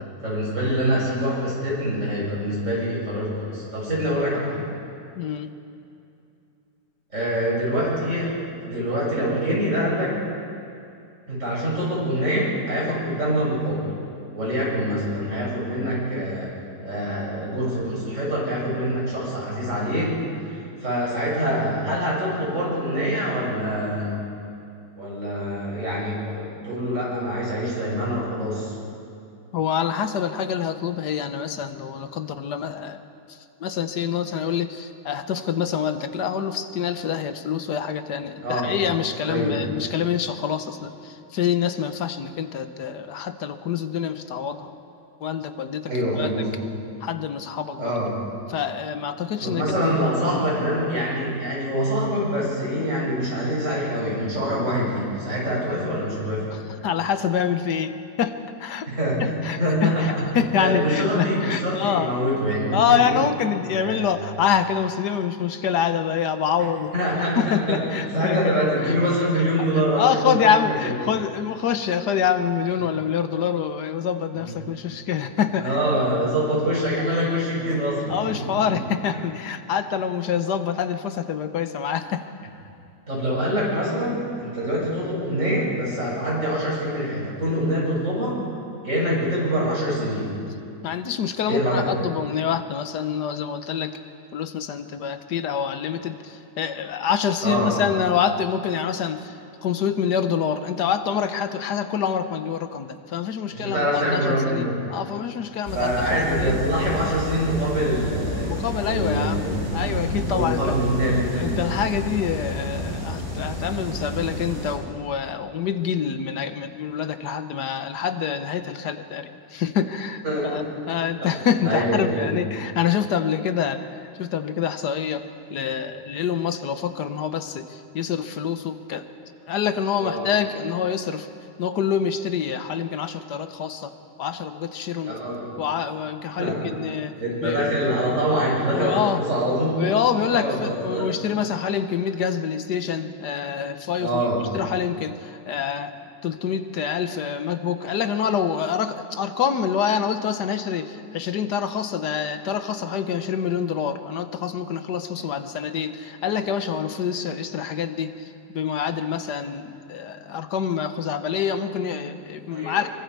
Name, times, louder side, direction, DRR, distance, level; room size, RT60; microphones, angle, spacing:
voice 1, 0.2-4.6 7.1-8.3 8.6-10.2 11.3-13.9 14.3-16.5 16.8-24.2 25.0-28.7 38.4-38.7 39.2-39.6 45.9-46.5 47.8-48.1 49.4-56.5 58.9-60.2 60.6-63.2 63.7-64.1 66.9-67.4 67.7-70.9 74.4-74.6 75.5-78.5 83.1-88.4 88.8-90.3 91.5-91.9 97.4-97.8 103.5-104.8 105.7-108.6 108.9-109.9 110.2-111.6 120.2-120.6 121.2-121.4 121.6-122.4 130.0-130.3 135.0-135.4 136.4-136.7 137.2-139.8 140.3-141.1 144.0-144.4 162.5-162.9, equal, 50° right, -5 dB, 7.2 m, -25 dB
voice 2, 5.2-5.5 29.5-33.0 33.6-44.7 45.2-46.5 47.0-47.9 48.5-49.9 50.3-50.5 56.5-58.9 59.2-62.1 62.7-66.9 67.4-68.5 68.9-69.0 69.6-69.7 70.0-75.8 78.1-82.3 90.8-94.0 94.3-99.4 99.6-105.9 106.4-106.6 108.4-109.4 109.7-110.8 111.4-125.2 125.5-129.0 129.5-131.3 131.6-133.9 134.2-135.1 135.6-137.1 137.4-137.7 138.7-139.2 139.8-144.2 144.5-145.9 146.2-158.3 158.5-162.9, left 8 dB, 90° left, 10 dB, 1.5 m, -26 dB
sound 1, 105.7-114.8, equal, 45° left, 5.7 m, -30 dB
25.5 x 23.5 x 4.7 m, 2.6 s
omnidirectional pair, 1.7 m